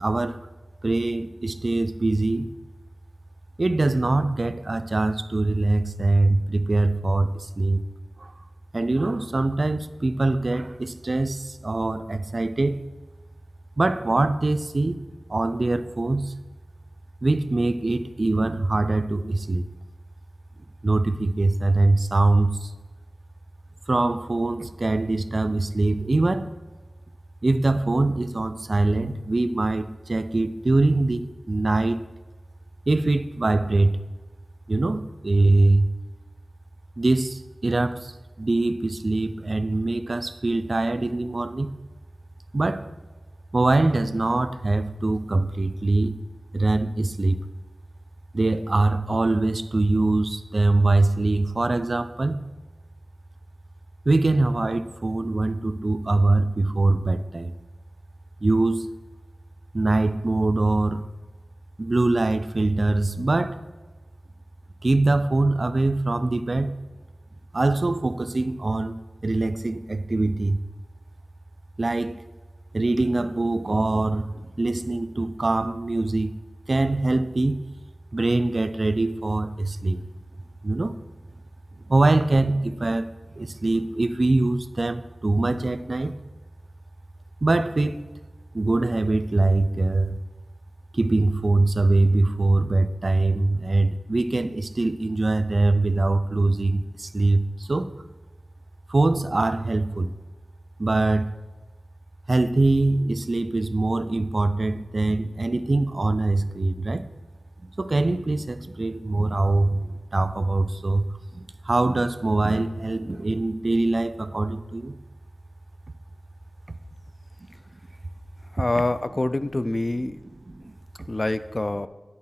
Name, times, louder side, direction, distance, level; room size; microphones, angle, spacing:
voice 1, 0.0-0.4 0.8-2.5 3.6-7.8 8.2-8.3 8.7-12.8 13.8-15.0 15.3-16.3 17.2-19.7 20.8-22.7 23.9-26.5 27.4-32.0 32.9-34.0 34.7-35.9 37.0-41.7 42.5-42.9 43.5-46.2 46.5-47.5 48.3-52.4 54.1-57.5 58.4-58.9 59.7-61.0 61.8-63.6 64.8-66.7 67.5-69.0 69.2-70.6 71.8-72.2 72.7-76.3 76.7-77.6 78.1-80.0 80.6-81.0 81.9-83.1 83.4-86.1 87.4-88.1 88.5-90.2 90.9-97.9 98.9-100.1 100.8-101.3 102.3-107.0 107.6-111.1 111.3-115.0 120.4-120.7, right 2 dB, 55° right, 0.4 m, -23 dB
voice 2, 118.5-120.2 121.1-121.9, left 2 dB, 40° left, 0.4 m, -26 dB
8.7 x 4.1 x 5.7 m
wide cardioid pair, 45°, 0 cm